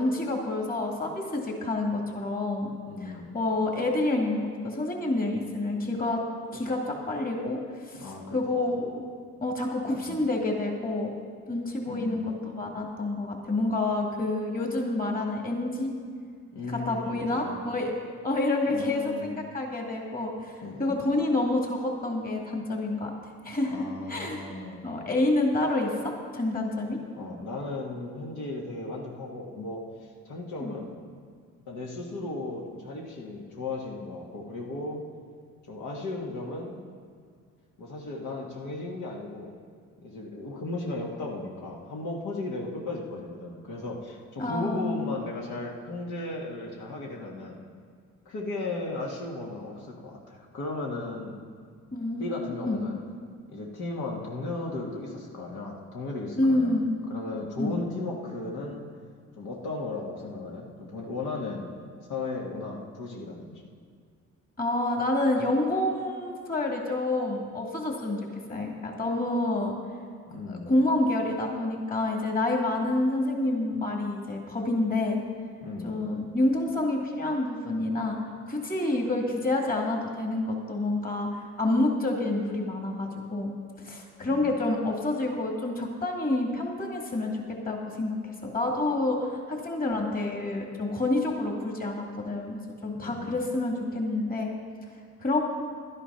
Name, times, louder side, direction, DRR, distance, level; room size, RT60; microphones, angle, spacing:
voice 1, 0.0-2.8 3.0-6.2 6.5-7.6 7.9-8.9 9.4-11.1 11.5-15.9 16.7-17.9 18.2-23.1 23.4-24.4 24.8-27.0 30.6-30.7 44.4-45.1 51.9-52.8 56.4-56.9 57.6-57.7 64.6-68.2 68.5-69.7 70.5-75.2 75.8-78.2 78.5-81.3 81.6-83.5 83.8-87.3 87.6-94.5 95.2-95.4, left 2 dB, 30° left, 0 dB, 2.4 m, -28 dB
voice 2, 2.8-3.3 8.0-8.4 8.7-8.8 9.9-10.3 11.9-12.3 16.5-17.6 18.7-19.4 20.6-21.0 23.7-24.9 27.2-30.9 31.7-35.0 35.7-36.8 37.8-39.6 40.0-47.6 48.3-51.4 52.2-53.0 53.5-56.8 57.1-58.9 59.4-61.7 62.1-63.7 70.3-70.7 75.6-76.0 84.2-84.5 93.0-93.4, left 2 dB, 75° left, -2 dB, 1.9 m, -36 dB
12.0 x 9.9 x 5.7 m, 2.1 s
cardioid pair, 90°, 30 cm